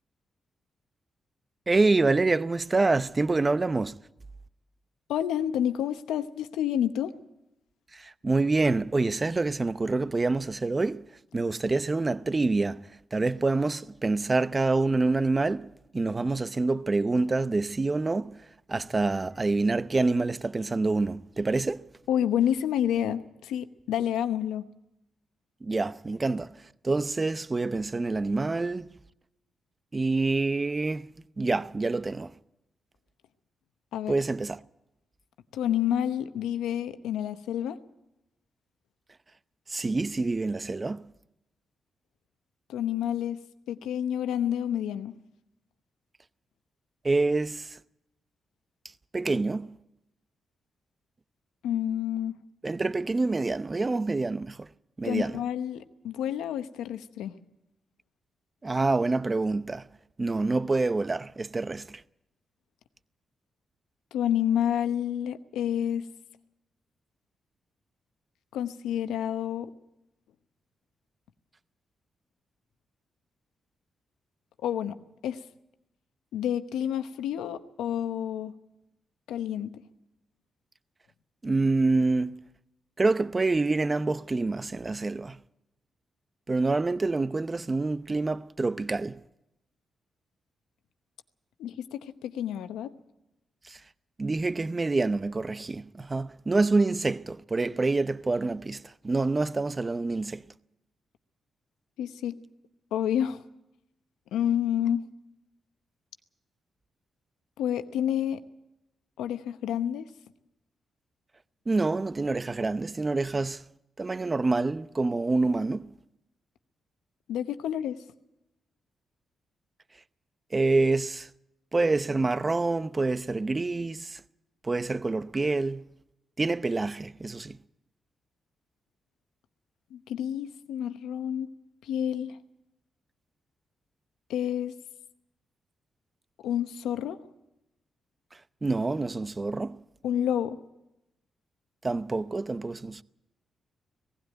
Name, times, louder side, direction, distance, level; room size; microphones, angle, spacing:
voice 1, 1.7-4.0 7.9-11.0 11.3-21.9 25.6-28.9 29.9-32.3 34.1-34.6 39.7-41.0 47.0-47.8 49.1-49.7 52.6-54.7 55.0-55.4 58.6-59.9 60.2-62.0 81.4-82.4 83.0-85.4 86.5-89.2 93.6-93.8 94.2-100.4 111.7-113.7 114.0-115.9 120.5-121.3 121.7-124.2 124.6-125.9 126.4-127.6 138.6-139.8 141.8-143.0, right 3 dB, 30° right, 0.7 m, -27 dB
voice 2, 5.1-7.1 22.1-24.6 33.9-34.1 35.5-37.8 42.7-43.4 43.7-45.2 51.6-52.4 55.0-57.4 64.1-66.1 68.5-69.7 74.6-75.0 75.2-75.4 76.3-78.5 79.3-79.8 91.6-92.9 102.0-102.4 102.9-103.4 104.3-105.0 107.6-108.4 109.2-110.0 117.3-118.0 129.9-131.5 131.8-132.4 134.3-134.7 136.4-137.2 140.0-140.6, left 10 dB, 85° left, 1.0 m, -29 dB
18.5 x 15.5 x 9.2 m
supercardioid pair, 55°, 0 cm